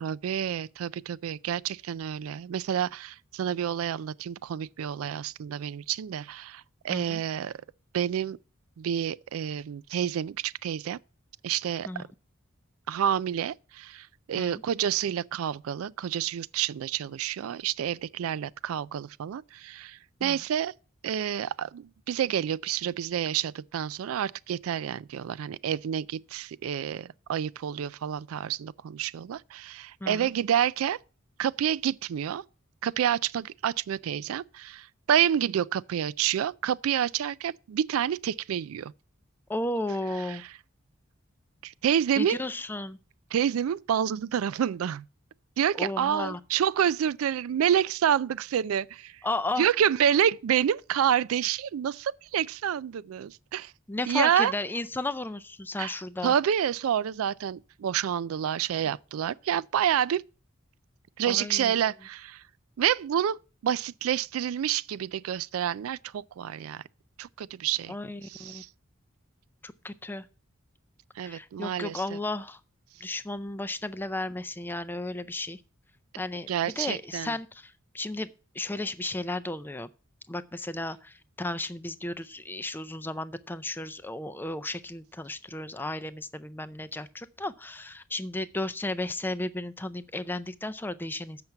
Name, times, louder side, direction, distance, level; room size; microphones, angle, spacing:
voice 1, 0.0-7.5 7.9-8.4 8.8-11.0 11.4-11.9 12.9-20.7 21.0-31.0 31.4-32.4 32.8-38.9 40.3-40.4 41.6-42.4 43.3-45.1 45.6-49.1 49.6-53.7 54.1-54.5 55.8-55.9 56.2-60.2 61.2-62.4 62.8-66.8 67.2-67.9 68.2-68.7 71.2-72.2 76.5-77.3, right 9 dB, 85° right, 0.3 m, -28 dB
voice 2, 6.9-7.2 11.9-12.0 14.3-14.6 20.2-20.4 30.0-30.3 39.5-40.4 42.2-43.0 45.8-46.4 49.2-49.7 53.9-56.3 61.3-61.8 67.9-68.6 69.6-70.3 71.2-72.6 73.0-75.6 76.2-78.3 78.5-79.9 80.3-91.4, left 2 dB, 10° left, 0.4 m, -34 dB
7.1 x 5.9 x 7.6 m
head